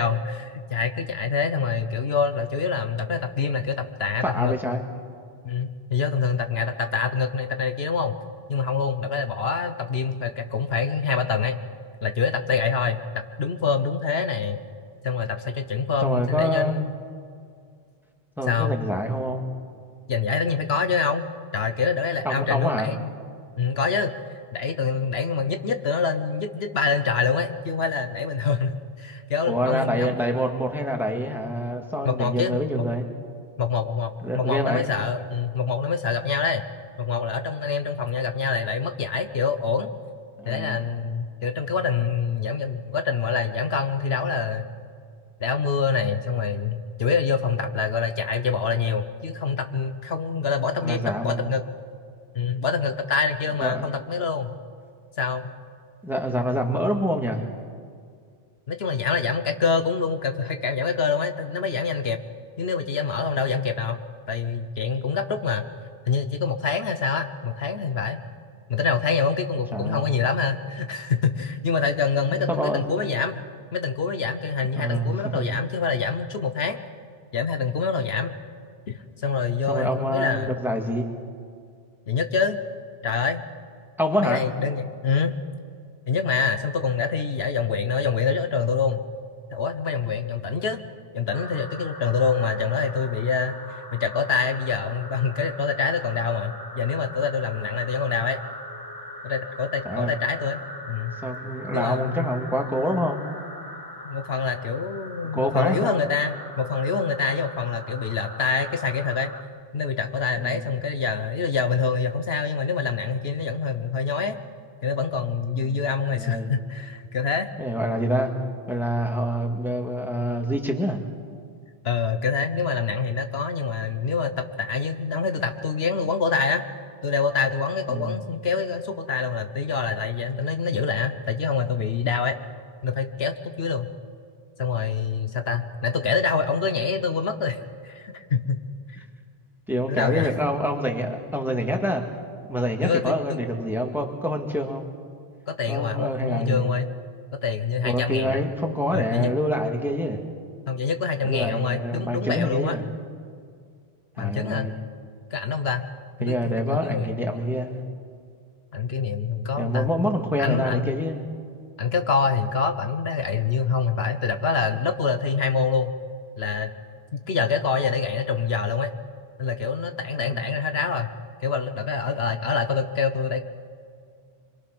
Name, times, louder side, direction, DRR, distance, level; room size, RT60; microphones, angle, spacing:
voice 1, 0.0-4.8 5.4-8.1 8.5-11.6 12.0-13.0 13.4-14.6 15.0-16.9 18.5-18.8 20.1-21.2 21.5-23.1 23.6-24.1 24.5-30.2 32.0-32.8 33.6-36.6 37.0-39.9 40.5-44.6 45.4-51.7 52.3-54.6 55.2-55.5 58.7-62.2 62.6-64.0 64.3-65.7 66.1-68.2 68.7-73.4 73.7-76.8 77.3-78.3 78.9-80.5 82.1-82.6 83.0-83.4 84.2-85.3 86.1-89.0 89.5-90.8 91.1-93.6 93.9-98.4 99.2-100.6 100.9-101.2 101.7-102.3 104.0-109.3 109.7-114.4 114.8-117.5 121.8-126.6 127.0-132.3 132.8-133.9 134.6-137.6 137.8-138.6 139.9-140.3 142.8-143.1 145.5-146.9 147.3-148.4 148.9-149.3 150.7-152.8 154.2-154.7 155.3-155.8 156.2-157.2 158.7-159.9 160.4-161.0 161.8-165.9 166.4-166.7 167.1-168.9 169.4-171.1 171.4-173.4, left 6 dB, 75° left, 8 dB, 1.2 m, -25 dB
voice 2, 4.2-4.8 16.0-16.8 18.4-19.4 22.2-22.9 29.4-33.1 34.2-34.9 40.4-40.8 50.8-51.5 53.6-53.9 56.0-57.4 69.7-70.1 72.5-73.0 74.8-75.1 75.3-75.4 79.7-81.1 84.0-84.4 99.9-100.1 101.2-103.2 105.3-106.0 110.4-110.6 115.6-115.8 116.1-116.5 117.6-118.3 118.7-121.0 127.9-128.2 139.7-142.0 142.5-144.9 145.7-146.7 147.8-150.2 151.2-152.8 154.2-154.7 156.2-157.8 159.6-161.2 170.3-170.5, equal, ahead, 2 dB, 2.0 m, -26 dB
sound 1, 91.3-109.4, left 1 dB, 20° left, 1.3 m, -40 dB
25.5 x 22.5 x 6.1 m, 2.2 s
omnidirectional pair, 1.0 m